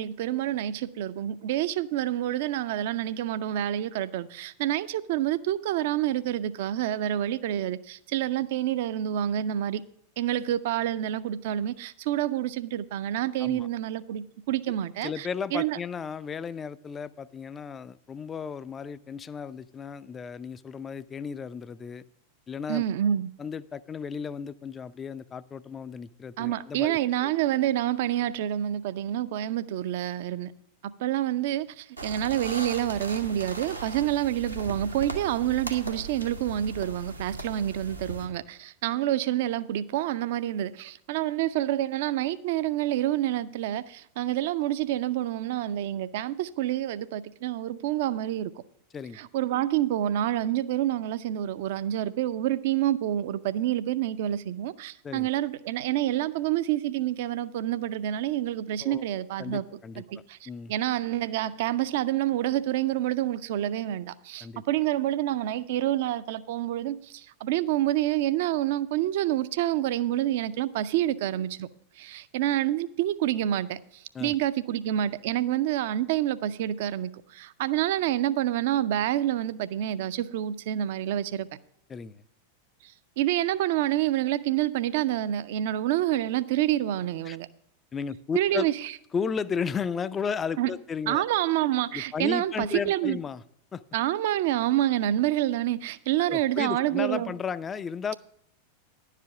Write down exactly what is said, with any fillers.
எங்களுக்கு பெரும்பாலும் நைட் ஷிஃப்ட்ல இருக்கும். டே ஷிஃப்ட் வரும்பொழுது நாங்க அதெல்லாம் நினைக்க மாட்டோம். வேலையே கரெக்ட்டா இருக்கும். இந்த நைட் ஷிஃப்ட் வரும்போது தூக்கம் வராம இருக்கிறதுக்காக வேற வழி கிடையாது. சிலர்லாம் தேநீர் அருந்துவாங்க. இந்த மாரி எங்களுக்கு பால் இதெல்லாம் குடுத்தாலுமே சூடா குடிச்சுக்கிட்டு இருப்பாங்க. நான் ஆமா. தேநீர் இந்த மாரிலாம் குடி குடிக்க மாட்டேன். சில பேர்லாம் இருந்தா பார்த்தீங்கன்னா, வேலை நேரத்தில பார்த்தீங்கன்னா, ரொம்ப ஒரு மாரி டென்ஷனா இருந்துச்சுன்னா, இந்த நீங்க சொல்ற மாரி தேநீர் அருந்துறது, இல்லன்னா ம், ம். வந்து டக்குனு வெளில வந்து கொஞ்சம் அப்படியே அந்த காற்றோட்டமா வந்து நிக்கிறது. ஆமா. இந்த ஏன்னா மாரி நாங்க வந்து நான் பணியாற்ற இடம் வந்து பார்த்தீங்கன்னா, கோயம்புத்தூர்ல இருந்தேன். அப்பலாம் வந்து எங்கனால வெளியிலலாம் வரவே முடியாது. பசங்கலாம் வெளில போவாங்க. போயிட்டு அவங்கலாம் டீ குடிச்சுட்டு எங்களுக்கும் வாங்கிட்டு வருவாங்க. ஃப்ளாஸ்க்ல வாங்கிட்டு வந்து தருவாங்க. நாங்களும் வச்சிருந்து எல்லாம் குடிப்போம். அந்த மாரி இருந்தது. ஆனா வந்து சொல்றது என்னன்னா, நைட் நேரங்கள்ல இரவு நேரத்தில நாங்க இதெல்லாம் முடிச்சுட்டு என்ன பண்ணுவோம்னா, அந்த எங்க கேம்பஸ்குள்ளேயே வந்து பார்த்தீங்கன்னா, ஒரு பூங்கா மாரி இருக்கும். சரிங்க. ஒரு வாக்கிங் போவோம். நாலு, அஞ்சு பேரும் நாங்கலாம் சேர்ந்து ஒரு ஒரு அஞ்சு, ஆறு பேர் ஒவ்வொரு டீமா போவோம். ஒரு பதினேழு பேர் நைட் வேலை செய்வோம். நாங்க சரிங்க. எல்லாரும் ஏன்னா ஏன்னா எல்லா பக்கமும் சிசிடிவி கேமரா பொருந்தப்பட்டிருக்கனால எங்களுக்கு ஓ! பிரச்சனை கிடையாது கண்டிப்பா, பாதுகாப்பு பத்தி. கண்டிப்பா. ம். ஏன்னா அந்த கே கேம்பஸ்ல அதுவும் இல்லாம ஊடகத்துறைங்கிற பொழுது உங்களுக்கு சொல்லவே வேண்டாம். கண்டிப்பா. அப்படிங்கிற பொழுது நாங்க நைட் இரவு நேரத்தில போம்பொழுது, அப்படியே போம்போது என்ன ஆகும்னா, கொஞ்சம் அந்த உற்சாகம் குறையும் பொழுது எனக்கெல்லாம் பசி எடுக்க ஆரம்பிச்சுரும். ஏன்னா நான் வந்து டீ குடிக்க மாட்டேன். டீ, ஆ. காஃபி குடிக்க மாட்டேன். எனக்கு வந்து அன்டைம்ல பசி எடுக்க ஆரம்பிக்கும். அதனால நான் என்ன பண்ணுவேன்னா, பேக்ல வந்து பார்த்தீங்கன்னா, ஏதாச்சும் ஃப்ரூட்ஸ் இந்த மாரிலாம் வச்சிருப்பேன். சரிங்க. இது என்ன பண்ணுவானுங்க, இவனுங்கலாம் கிண்டல் பண்ணிட்டு அந்த அந்த என்னோட உணவுகள எல்லாம் திருடிருவானுங்க இவனுங்க. இவங்க திருடி ஸ்கூல்ல வச்சு ஸ்கூல்ல திருடுனாங்கன்னா கூட அது கூட சரிங்க. ஆமா, ஆமா, ஆமா. இந்த பணி ஏன்னா பண்ற பசிக்கல இடத்துலயுமா? ஆமாங்க, ஆமாங்க. நண்பர்கள் தானே. எல்லாரும் ஓ! எடுத்து புரியுது. ஆளுக்கு ஃபன்னா ஒரு தான் பண்றாங்க. இருந்தாலும்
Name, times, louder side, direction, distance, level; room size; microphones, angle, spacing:
voice 1, 0.0-9.8 10.2-15.8 22.7-23.3 26.4-30.5 31.0-48.5 49.1-59.6 60.0-71.7 72.0-81.5 82.8-87.5 88.3-88.9 90.6-90.7 91.1-93.2 93.9-97.3, right 12 dB, 50° right, 0.5 m, -28 dB
voice 2, 15.0-22.0 22.5-22.8 23.4-27.3 48.9-49.2 55.0-55.3 58.8-59.0 59.4-60.0 60.5-60.7 64.4-64.6 74.1-74.3 81.9-82.2 87.2-87.4 87.9-88.7 89.1-91.2 91.9-93.4 93.7-93.8 96.3-98.1, left 6 dB, 20° left, 0.4 m, -34 dB
sound 1, 32.0-38.3, right 2 dB, 85° right, 1.2 m, -38 dB
10.5 x 5.0 x 8.0 m
figure-of-eight pair, 90°, 0 cm